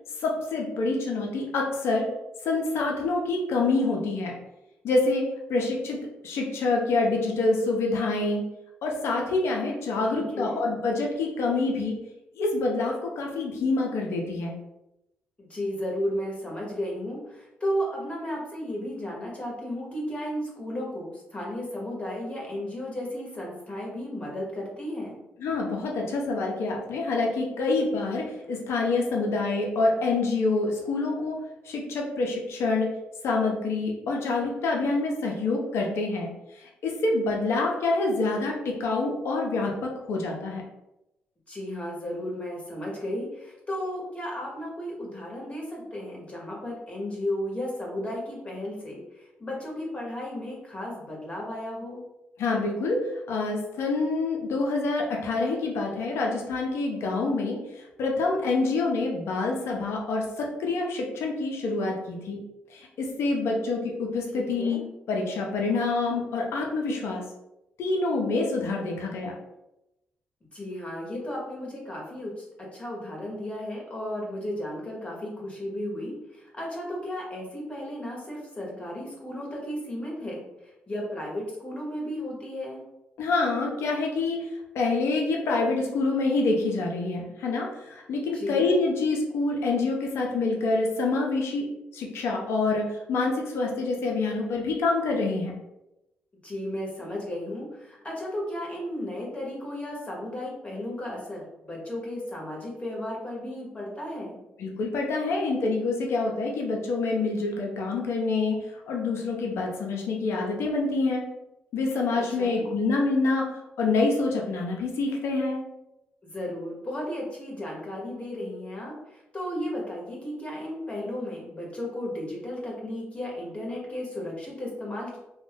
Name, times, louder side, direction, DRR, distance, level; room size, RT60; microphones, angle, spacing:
voice 1, 0.2-2.1 2.4-4.3 4.8-8.4 8.8-12.0 12.3-14.5 25.4-31.4 31.6-32.9 33.2-36.3 36.5-40.6 52.4-62.4 62.7-64.8 65.1-67.2 67.8-69.3 83.2-84.5 84.7-91.7 91.9-95.5 104.6-111.3 111.7-115.6, left 3 dB, 70° left, 0 dB, 0.6 m, -26 dB
voice 2, 10.1-10.6 15.4-25.2 41.5-52.0 64.3-64.8 70.5-82.8 88.3-88.6 96.4-104.4 112.1-112.6 116.2-125.2, left 1 dB, 30° left, -3 dB, 1.0 m, -34 dB
2.4 x 2.3 x 3.4 m, 0.90 s
supercardioid pair, 50°, 5 cm